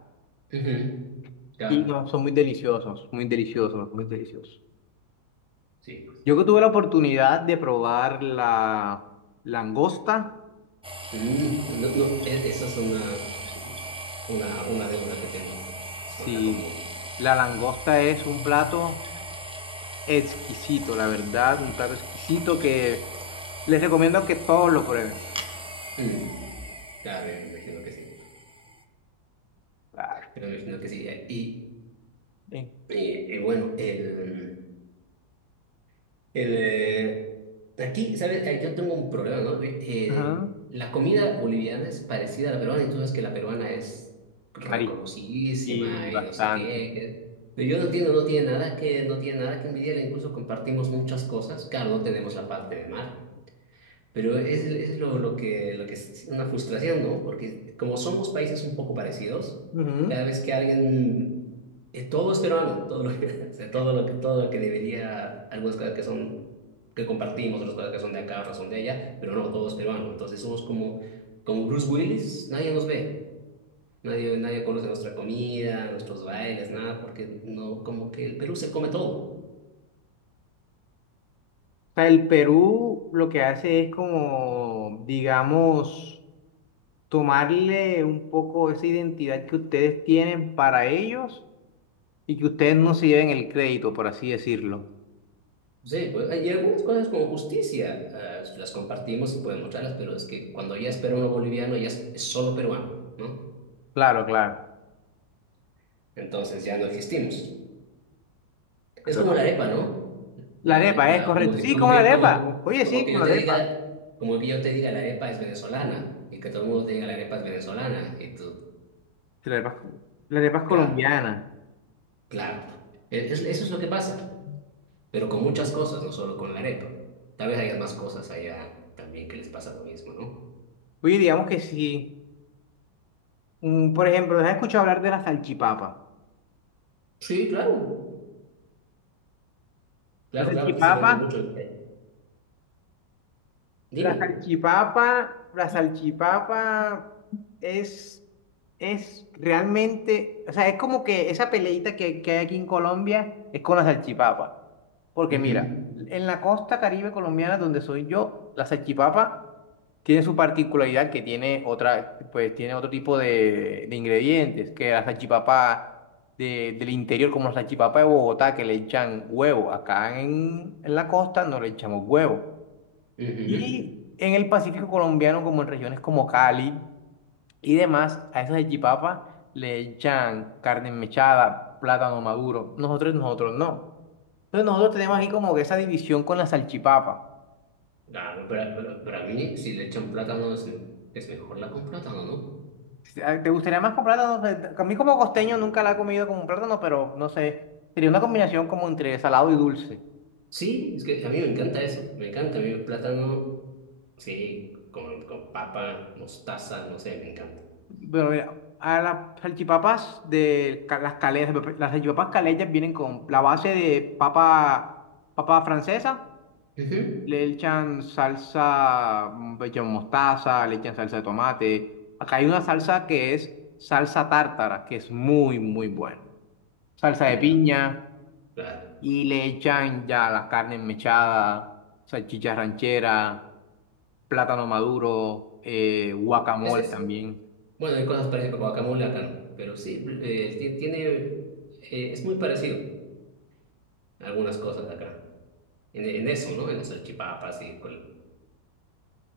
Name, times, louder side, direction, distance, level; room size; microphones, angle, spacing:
voice 1, 0.5-1.0 1.6-1.8 5.8-6.0 11.1-13.2 13.5-13.8 14.3-15.6 16.2-16.7 26.0-26.3 27.0-28.1 30.1-31.5 32.9-34.5 36.3-37.2 37.8-40.3 40.7-44.0 44.5-47.1 47.6-53.1 53.8-59.5 60.1-61.3 61.9-66.3 67.0-71.1 71.5-73.1 74.0-79.2 95.8-102.9 103.2-103.4 106.2-107.5 109.1-110.0 110.4-112.4 112.9-113.7 114.2-118.6 120.7-120.9 122.3-122.6 123.1-124.2 125.1-126.9 127.4-128.7 129.0-130.3 137.2-137.9 140.3-141.7 143.9-144.3 155.3-155.7 173.2-173.7 188.1-190.8 191.1-192.5 195.4-196.0 200.5-203.5 204.2-204.6 204.9-207.5 216.8-217.1 227.3-227.6 228.6-228.8 236.4-236.8 237.8-241.4 241.8-242.8 244.2-245.2 245.9-248.0, right 3 dB, 80° right, 2.8 m, -28 dB
voice 2, 1.7-4.5 6.3-9.0 9.5-10.3 16.3-16.6 17.2-19.0 20.1-23.0 23.7-25.2 30.0-30.2 32.5-32.7 40.1-40.5 44.7-45.0 45.7-46.7 59.7-60.2 82.0-86.1 87.1-91.4 92.3-94.9 104.0-104.6 110.6-113.6 119.5-120.0 120.3-121.4 124.5-124.6 131.0-132.1 133.6-135.9 140.4-141.2 144.0-147.1 147.6-148.2 148.8-154.5 155.2-155.6 156.1-159.4 160.1-165.9 166.4-172.4 173.5-173.9 174.2-176.9 177.6-179.2 179.6-183.8 184.5-187.2 193.2-197.6 198.0-200.0 207.9-208.5 208.8-214.9 215.4-216.2 217.3-221.9 222.2-223.5 223.8-226.2 227.0-228.0 229.0-231.7 232.1-233.4 234.3-237.4, left 11 dB, 75° left, 0.7 m, -23 dB
sound 1, 10.8-28.8, right 1 dB, 10° right, 0.3 m, -38 dB
22.5 x 8.0 x 5.9 m
omnidirectional pair, 2.1 m